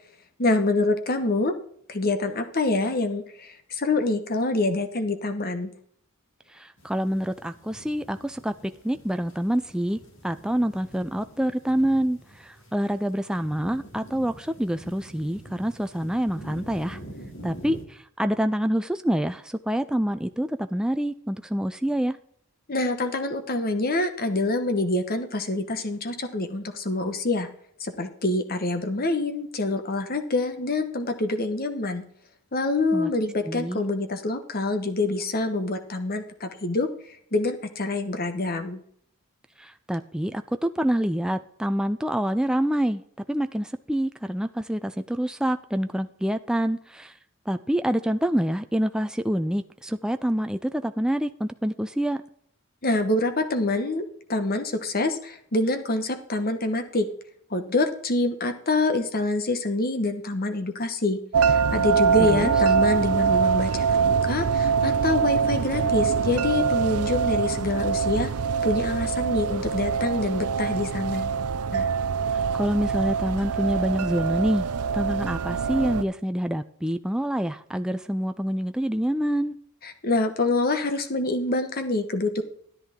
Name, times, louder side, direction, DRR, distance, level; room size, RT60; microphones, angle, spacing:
voice 1, 0.4-1.5 1.9-5.7 22.7-27.5 27.8-32.0 32.5-36.9 37.3-38.8 52.8-57.1 57.5-68.3 68.6-71.3 71.7-71.9 79.8-82.4, left 2 dB, 45° left, 7 dB, 1.3 m, -26 dB
voice 2, 6.5-17.0 17.4-22.2 32.9-33.1 33.5-33.8 39.6-43.0 43.3-47.1 47.5-52.2 62.2-62.5 72.3-74.7 74.9-79.6, equal, 5° right, 8 dB, 0.3 m, -26 dB
sound 1, 6.8-17.8, right 1 dB, 60° left, 2.7 m, -45 dB
sound 2, 61.3-76.0, right 6 dB, 90° right, 0.5 m, -24 dB
13.0 x 10.5 x 3.7 m, 0.64 s
head